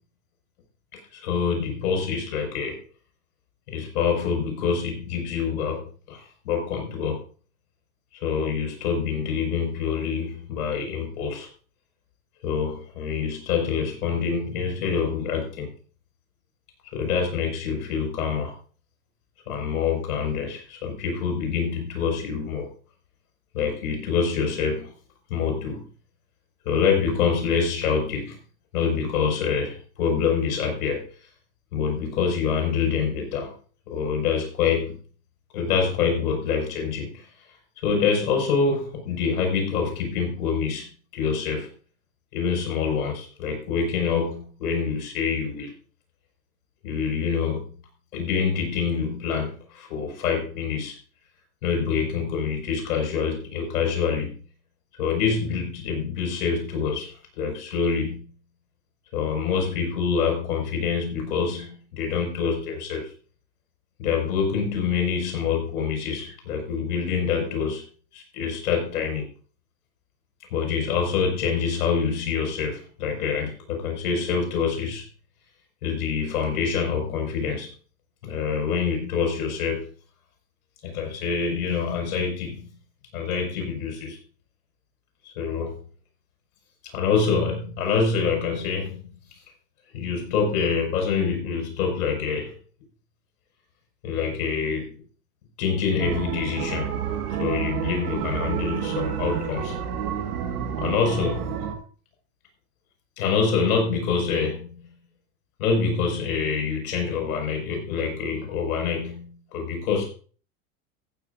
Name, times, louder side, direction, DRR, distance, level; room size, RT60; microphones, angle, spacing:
voice 1, 0.9-2.8 3.7-7.2 8.1-11.5 12.4-15.7 16.9-18.5 19.5-22.7 23.5-24.9 25.3-25.9 26.6-28.4 28.7-31.1 31.7-33.5 33.9-35.0 35.5-37.3 37.8-41.7 42.3-45.7 46.8-47.7 48.1-51.0 51.6-54.4 55.0-58.3 59.1-63.1 64.0-67.8 68.1-69.3 70.5-75.0 75.8-77.7 78.2-79.9 80.8-82.7 83.1-84.2 85.2-85.8 86.9-89.4 89.9-92.6 94.0-95.0 95.6-97.0 97.4-99.7 100.8-101.6 103.2-104.9 105.6-110.0, left 6 dB, 80° left, 2 dB, 5.8 m, -26 dB
sound 1, 96.0-101.7, right 8 dB, 85° right, 1.9 m, -29 dB
14.5 x 11.5 x 2.6 m, 0.41 s
hypercardioid pair, 115°, 44 cm